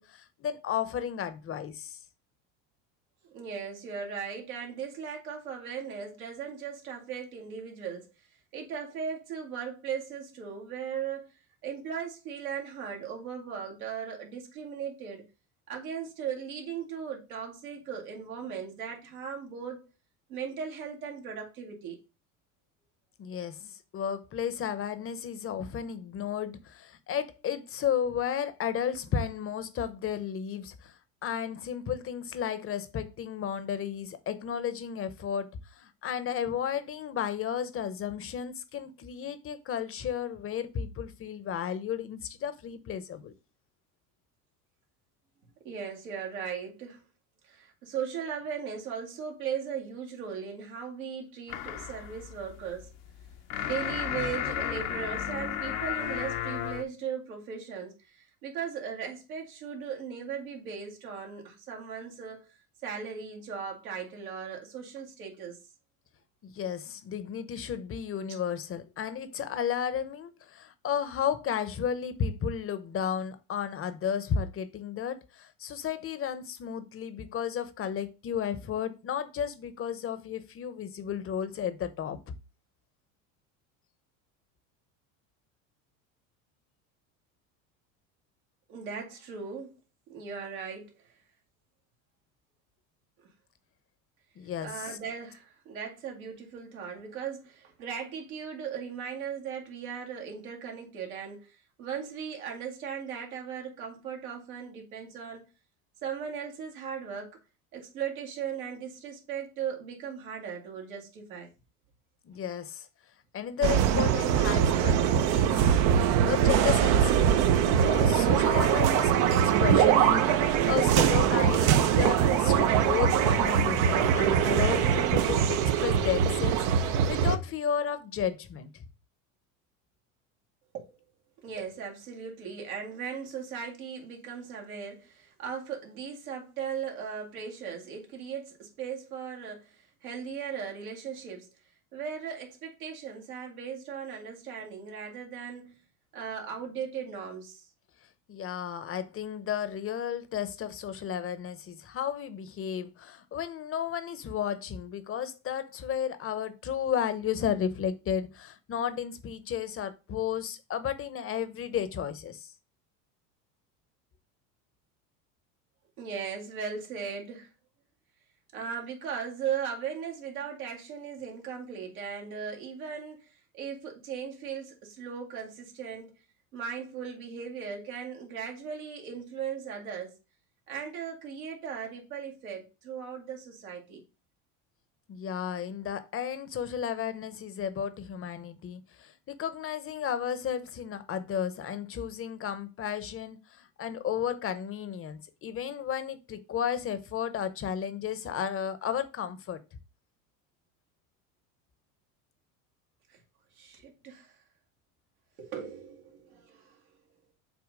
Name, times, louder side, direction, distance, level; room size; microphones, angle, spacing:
voice 1, 0.0-2.0 23.2-30.9 31.2-43.3 66.4-82.2 94.4-95.0 112.2-112.9 113.3-115.8 116.2-128.8 148.3-162.5 185.1-199.6, left 8 dB, 30° left, 0.9 m, -33 dB
voice 2, 3.2-8.1 8.5-15.3 15.7-19.8 20.3-22.0 45.6-47.0 47.4-52.9 53.6-62.6 62.8-65.6 88.7-89.8 90.1-91.1 94.6-105.5 106.0-107.4 107.7-111.5 130.7-130.9 131.4-141.5 141.9-145.8 146.1-147.7 166.0-167.5 168.5-176.1 176.5-180.2 180.7-184.0 203.1-203.2 203.6-204.3 205.4-207.0, right 7 dB, 80° right, 2.1 m, -38 dB
sound 1, 51.5-56.8, left 11 dB, 65° left, 0.9 m, -34 dB
sound 2, 113.6-127.4, right 9 dB, 60° right, 0.8 m, -23 dB
7.5 x 2.8 x 4.9 m
hypercardioid pair, 90°, 42 cm